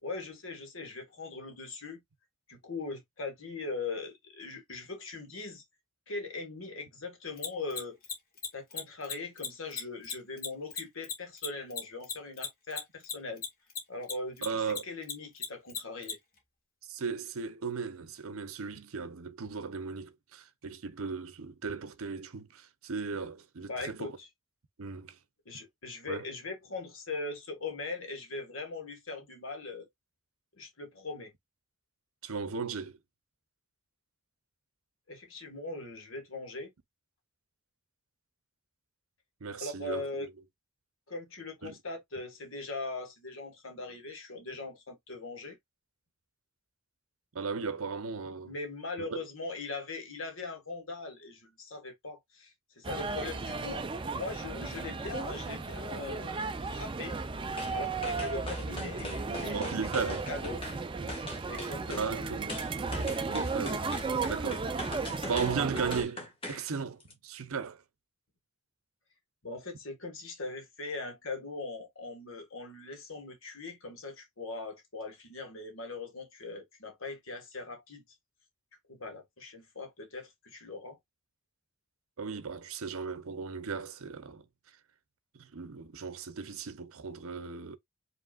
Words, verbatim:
Ouais, je sais, je sais, je vais prendre le dessus. Du coup, tu as dit, euh, je, je veux que tu me dises quel ennemi exactement euh, t'as contrarié, comme ça je, je vais m'en occuper personnellement, je vais en faire une affaire personnelle. Alors, euh, du coup, c'est Euh, quel ennemi qui t'a contrarié? c'est c'est Omen, c'est Omen, celui qui a des pouvoirs démoniques et qui peut se téléporter et tout. C'est euh, il est Bah très fort. écoute, Hmm. je, je Ouais. vais, je vais prendre ce, ce Omen et je vais vraiment lui faire du mal, euh, je te le promets. Tu vas en venger. Effectivement, euh, je vais te venger. Alors, Merci. euh, euh, comme tu le je- constates, euh, c'est déjà, c'est déjà en train d'arriver, je suis déjà en train de te venger. Ah là oui, apparemment. Mais euh, malheureusement, il avait, il avait un Vandal et je ne le savais pas. C'est ça le problème. Du coup, moi, je, je l'ai bien, je l'ai bien euh, frappé. Donc, je vais le raffiner et il il est reçoit un faible. cadeau. Exactement. D'accord. D'accord. Bah, on vient de gagner. Excellent. Super. Bon, en fait, c'est comme si je t'avais fait un cadeau en, en me, en le laissant me tuer. Comme ça, tu pourras, tu pourras le finir. Mais malheureusement, tu, as- tu n'as pas été assez rapide. Du coup, bah, la prochaine fois, peut-être que tu l'auras. Ah oui, bah tu sais jamais, pendant une guerre, c'est euh, genre c'est difficile pour prendre euh,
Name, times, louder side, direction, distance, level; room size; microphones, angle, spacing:
voice 1, 0.0-2.0 2.5-5.6 6.1-8.0 8.5-13.4 13.9-16.2 23.6-24.3 25.5-29.9 30.6-31.3 35.1-36.7 39.6-40.3 41.1-45.6 48.4-53.8 54.1-56.4 56.7-57.2 57.7-59.6 60.0-60.6 61.5-62.2 65.1-65.2 69.4-78.0 78.9-81.0, left 3 dB, 65° left, 1.6 m, -40 dB
Mechanisms, 7.4-14.1 14.4-16.1, left 6 dB, 40° left, 1.4 m, -35 dB
voice 2, 14.4-14.8 16.9-24.1 24.8-25.2 26.1-26.3 32.2-33.0 39.4-40.3 41.6-41.8 47.3-48.5 49.0-49.2 59.5-60.3 61.7-62.5 63.0-63.9 64.2-64.7 65.2-67.8 82.2-84.4 85.3-87.8, right 5 dB, 75° right, 0.7 m, -36 dB
sound 1, 52.8-66.0, right 4 dB, 25° right, 0.4 m, -35 dB
sound 2, 57.6-57.8 58.0-60.8 61.1-62.1 62.5-66.6 67.0-67.1, left 2 dB, 25° left, 1.5 m, -41 dB
5.2 x 3.0 x 2.3 m
head